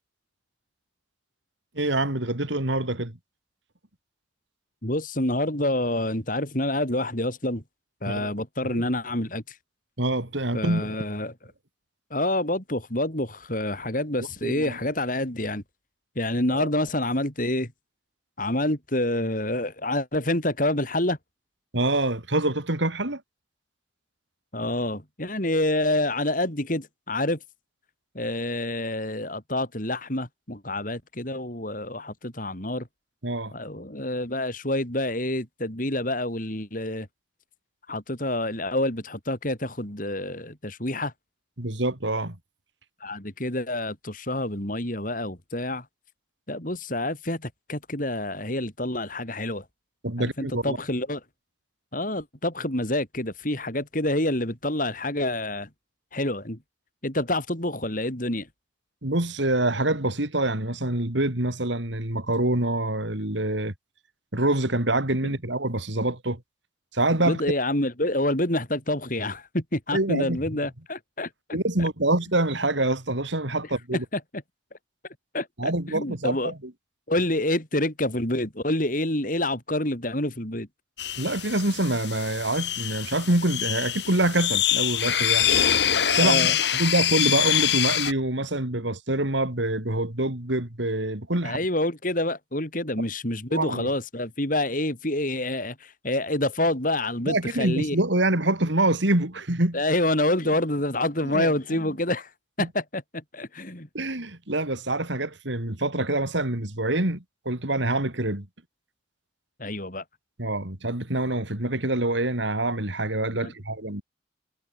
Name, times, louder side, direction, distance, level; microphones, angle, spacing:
voice 1, 1.7-3.2 8.1-8.3 8.6-8.8 10.0-11.0 14.4-14.8 16.5-16.7 21.7-23.2 33.2-33.5 41.6-42.3 50.0-50.8 59.0-63.7 64.3-66.4 66.9-67.4 69.9-70.4 71.5-74.0 75.6-76.5 81.2-85.5 86.1-91.6 93.5-93.9 97.3-99.8 101.2-101.8 102.6-102.7 103.9-108.5 110.4-114.0, right 2 dB, 70° right, 3.3 m, -26 dB
voice 2, 4.8-7.6 8.0-9.6 10.5-11.3 12.1-15.6 16.1-17.7 18.4-21.2 24.5-27.4 28.1-32.9 33.5-37.1 37.9-41.1 43.0-45.8 46.5-49.6 50.2-51.2 51.9-55.7 56.1-56.6 57.0-58.5 65.2-65.4 67.2-71.3 71.8-71.9 74.1-74.4 75.3-76.5 77.1-80.7 86.2-86.6 91.4-98.0 99.7-102.3 102.6-103.9 109.6-110.0 113.4-113.5, left 1 dB, 45° left, 4.6 m, -27 dB
sound 1, 81.0-88.1, left 10 dB, 60° left, 2.1 m, -24 dB
head